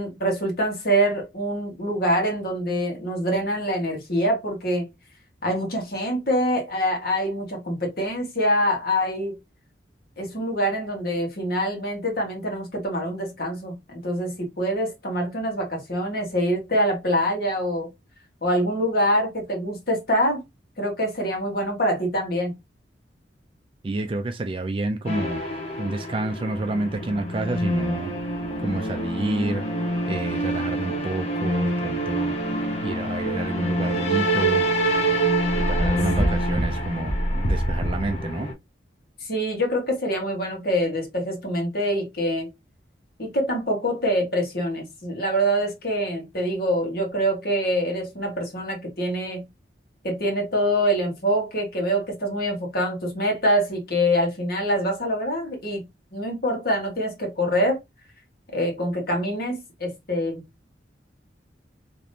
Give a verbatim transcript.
resultan ser un lugar en donde nos drenan la energía porque hay mucha gente, eh, hay mucha competencia, hay, es un lugar en donde finalmente también tenemos que tomar un descanso. Entonces, si puedes tomarte unas vacaciones e irte a la playa o, o a algún lugar que te guste estar, creo que sería muy bueno para ti también. Y creo que estaría bien como un descanso, no solamente aquí en la casa, sino como salir, eh, relajarme un poco, de pronto ir a, ir a algún lugar bonito, pasar algunas vacaciones, como despejar la mente, ¿no? Sí, yo creo que sería muy bueno que despejes tu mente y que, y que tampoco te presiones. La verdad es que, te digo, yo creo que eres una persona que tiene, que tiene todo el enfoque, que veo que estás muy enfocado en tus metas y que al final las vas a lograr y no importa, no tienes que correr, eh, con que camines, este,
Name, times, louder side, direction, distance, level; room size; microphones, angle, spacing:
voice 1, 0.0-4.9 5.4-9.4 10.2-17.9 18.4-20.4 20.8-22.6 39.2-42.5 43.2-49.4 50.0-55.8 56.1-57.8 58.5-60.4, equal, 55° left, 1.4 m, -25 dB
voice 2, 23.8-28.1 28.6-29.6 30.1-32.4 32.8-34.6 35.5-38.5, right 2 dB, 30° right, 0.4 m, -29 dB
sound 1, 25.1-38.5, right 1 dB, 35° left, 1.0 m, -25 dB
3.5 x 2.9 x 2.7 m
head